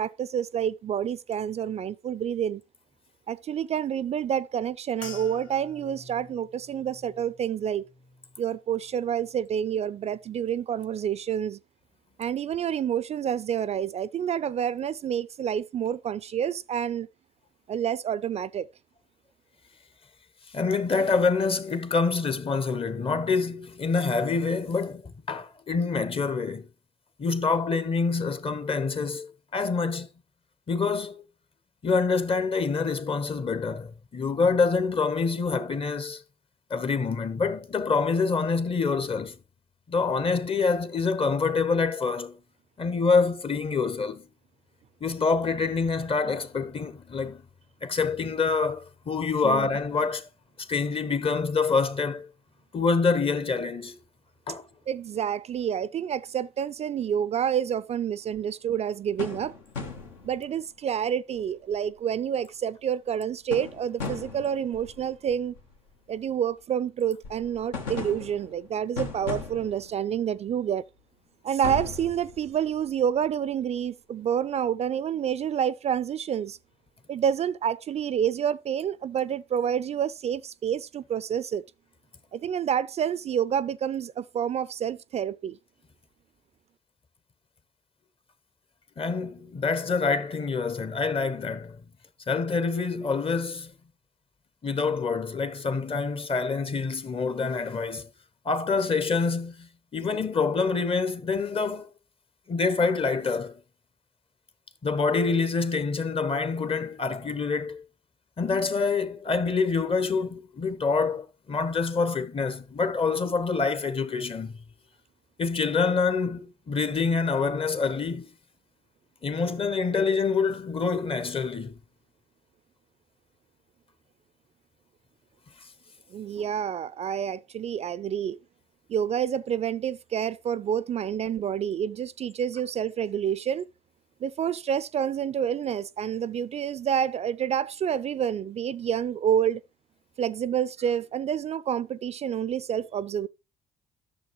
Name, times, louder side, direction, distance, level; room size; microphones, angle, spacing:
voice 1, 0.0-2.6 3.3-7.8 8.4-11.6 12.2-17.1 17.7-18.7 49.4-49.7 54.9-59.5 60.2-65.5 66.1-70.8 71.4-76.6 77.1-81.6 82.3-85.6 126.1-128.4 128.9-133.7 134.2-139.6 140.2-143.3, right 9 dB, 40° right, 0.4 m, -28 dB
sound 1, 5.0-9.5 9.9-10.5 11.1-11.4, left 4 dB, 60° left, 1.9 m, -49 dB
voice 2, 20.5-26.7 27.2-30.1 30.7-31.2 31.8-36.2 36.7-39.4 39.9-42.4 42.8-44.3 45.0-47.4 47.8-50.3 50.6-52.3 52.7-54.0 54.5-54.6 89.0-91.8 92.3-93.7 94.6-98.1 98.4-101.9 102.5-103.6 104.8-107.8 108.4-114.6 115.4-118.3 119.2-121.8, left 4 dB, 35° left, 0.9 m, -26 dB
sound 2, 59.2-60.7 61.4-61.5 61.7-62.0 63.1-63.2 63.5-65.9 67.2-70.3 71.0-71.1 71.6-73.2, left 4 dB, 80° left, 1.2 m, -38 dB
11.0 x 6.5 x 3.1 m
hypercardioid pair, 45°, 16 cm